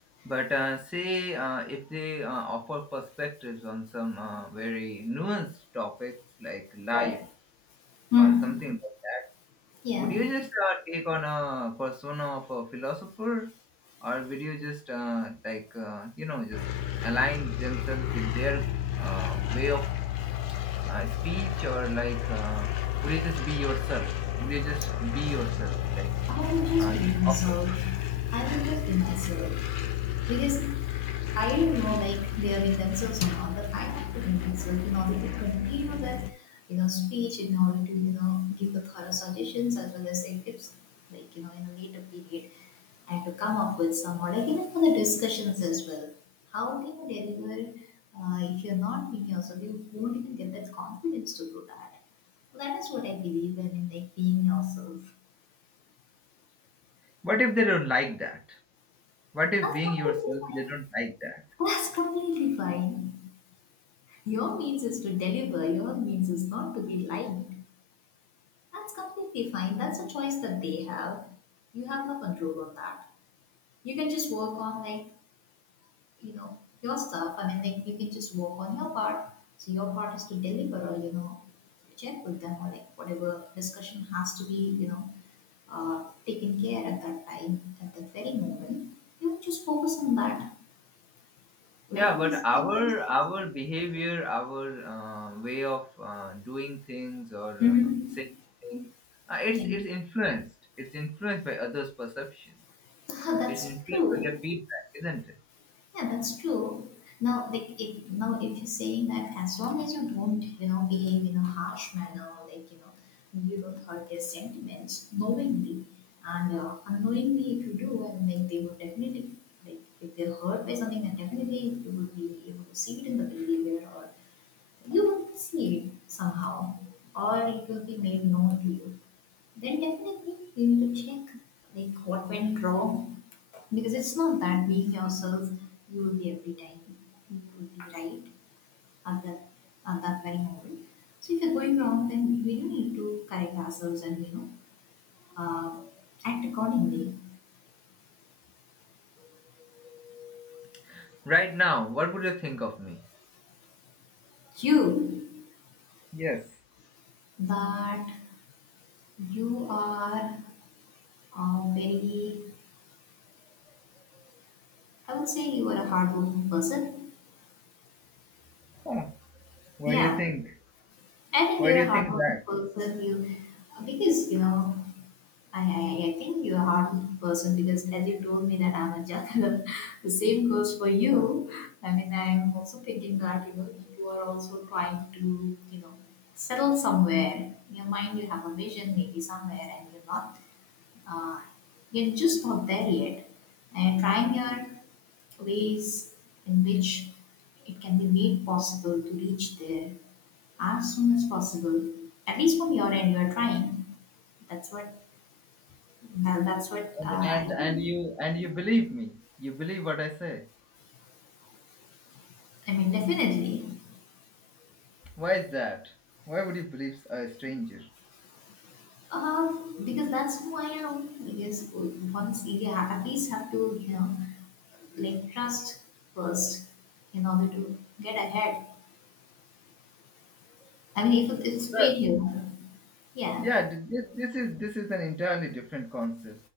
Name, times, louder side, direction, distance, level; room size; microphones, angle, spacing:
voice 1, 0.2-7.2 8.2-8.8 9.0-9.3 10.0-13.5 14.0-16.6 17.0-18.7 19.0-19.9 20.8-26.1 26.8-27.0 27.2-27.7 57.2-58.6 59.3-61.4 91.9-97.7 98.6-98.9 99.3-100.5 100.8-102.4 103.5-105.3 149.2-149.3 149.6-153.0 156.1-156.5 168.8-169.2 169.8-170.5 171.6-172.4 183.9-184.0 207.0-210.4 215.2-215.9 216.3-217.9 231.7-231.9 233.4-236.4, left 2 dB, ahead, 0.4 m, -31 dB
voice 2, 8.1-8.7 9.8-10.3 26.3-28.0 28.3-29.7 30.3-30.8 31.3-40.7 41.1-42.7 43.1-46.2 46.5-47.9 48.1-51.9 52.5-55.1 59.6-60.7 61.6-63.3 64.3-67.6 68.7-71.4 71.7-73.1 73.8-75.1 76.2-81.4 82.0-85.2 85.7-88.9 89.2-90.6 91.9-92.9 97.6-98.4 99.5-99.8 103.1-104.3 105.9-112.9 113.3-116.0 116.2-124.1 124.8-129.0 129.6-131.4 131.7-133.2 133.5-136.8 137.3-138.3 139.1-139.5 139.8-140.9 141.2-144.6 145.4-145.9 146.2-147.4 154.5-155.4 157.4-158.4 159.2-160.5 161.3-162.5 165.1-167.1 169.9-170.2 171.3-172.2 172.5-175.1 175.5-186.0 186.4-190.4 191.1-191.5 191.9-193.3 193.7-194.9 195.4-196.1 196.5-197.2 197.6-200.0 200.6-204.0 204.5-205.0 206.0-207.9 212.6-214.0 218.7-218.8 219.1-224.5 224.9-225.8 226.2-226.7 227.1-228.8 231.0-232.8 233.2-233.5, left 8 dB, 60° left, 2.0 m, -30 dB
sound 1, 16.5-36.3, left 14 dB, 85° left, 1.8 m, -31 dB
8.9 x 7.3 x 3.1 m
omnidirectional pair, 5.2 m